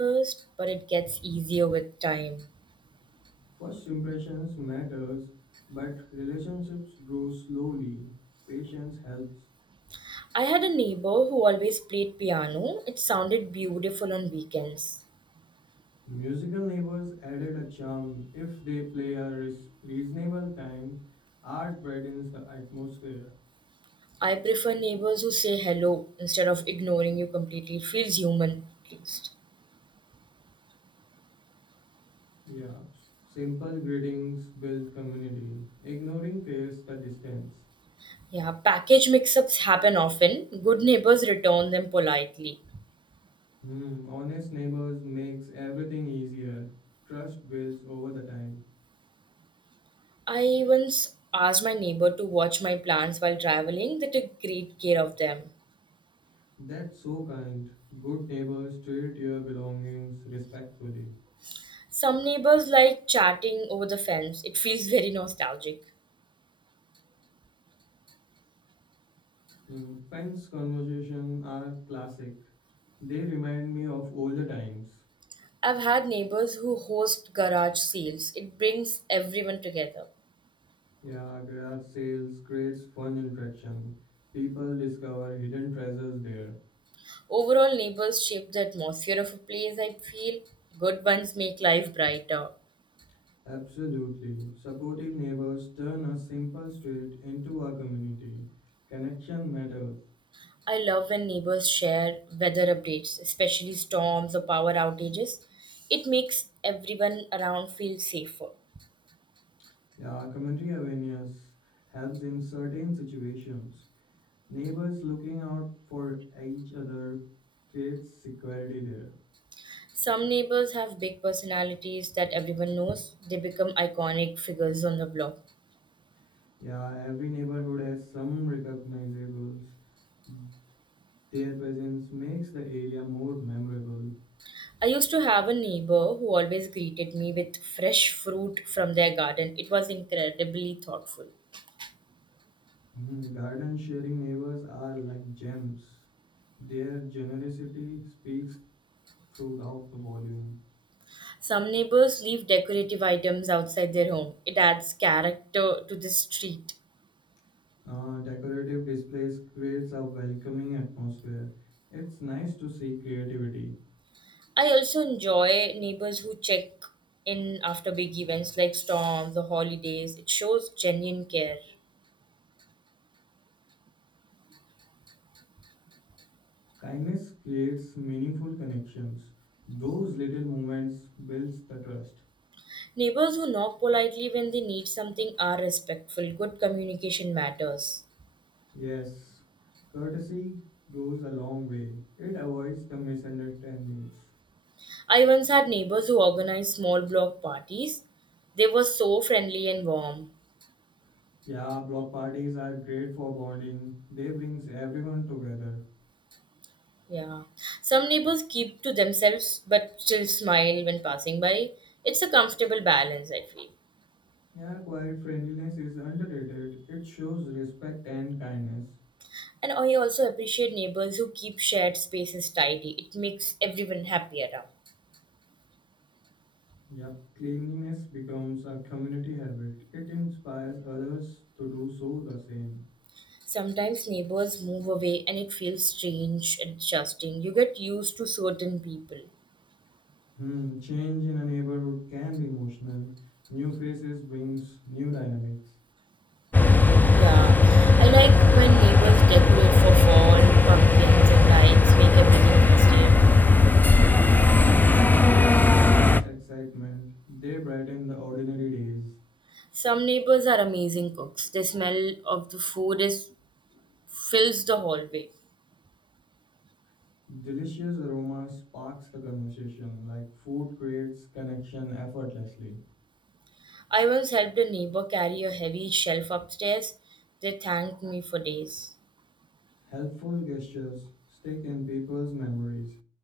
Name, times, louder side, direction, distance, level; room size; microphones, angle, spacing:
voice 1, 0.0-2.4 9.9-15.0 24.2-28.6 28.9-29.3 38.0-42.6 50.3-55.5 61.4-65.8 75.6-80.1 87.0-90.4 90.7-92.5 100.3-108.5 119.6-125.3 134.4-141.9 151.1-156.6 164.6-166.7 167.3-171.6 182.7-188.0 194.8-198.0 198.6-200.3 207.1-211.7 212.0-213.7 219.3-224.7 233.5-239.3 247.1-253.2 259.5-263.2 264.2-265.3 273.6-276.9 277.4-278.9, right 4 dB, 30° right, 0.8 m, -26 dB
voice 2, 3.6-5.3 5.7-8.1 8.5-9.3 16.1-21.0 21.4-23.3 32.4-32.8 33.3-37.5 43.6-46.7 47.1-48.6 56.6-61.1 69.7-72.3 73.0-74.8 81.0-83.9 84.3-86.5 93.4-98.5 98.9-99.9 110.0-111.5 111.9-113.8 114.5-117.3 117.7-119.1 126.6-129.7 130.3-130.5 131.3-134.2 142.9-146.0 146.6-148.5 149.3-150.5 157.8-161.5 161.9-163.8 176.8-179.3 179.7-182.1 188.7-189.4 189.9-190.6 190.9-194.2 201.4-205.8 214.5-218.9 226.9-232.8 240.4-243.2 243.5-245.5 254.2-259.1 267.3-272.8 279.9-281.1 281.4-282.9, left 2 dB, 90° left, 3.6 m, -35 dB
sound 1, 246.5-256.2, left 3 dB, 10° left, 0.5 m, -16 dB
11.5 x 5.1 x 2.3 m
hypercardioid pair, 40°, 16 cm